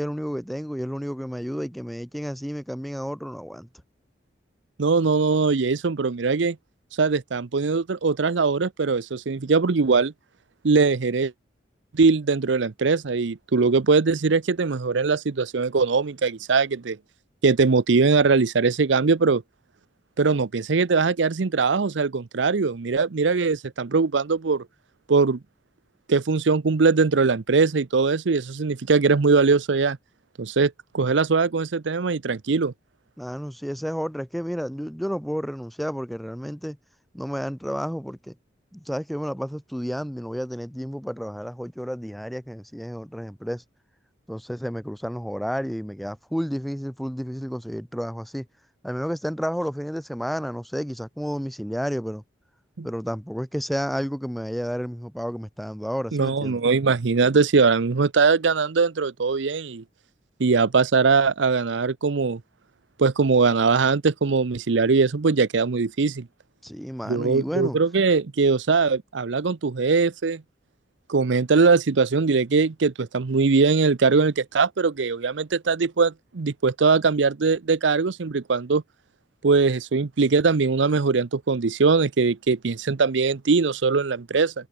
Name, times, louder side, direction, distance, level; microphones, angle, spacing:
voice 1, 0.0-3.7 33.2-36.8 37.1-38.4 38.7-43.6 44.3-48.5 48.8-52.2 52.8-56.6 66.6-67.8, equal, ahead, 3.9 m, -31 dB
voice 2, 4.8-6.6 7.0-10.1 10.6-11.3 11.9-17.0 17.4-19.4 20.2-24.6 25.1-25.4 26.1-30.0 30.4-32.7 52.8-52.9 56.1-59.8 60.4-62.4 63.0-66.3 67.1-70.4 71.1-78.8 79.4-84.5, right 4 dB, 80° right, 0.6 m, -21 dB
head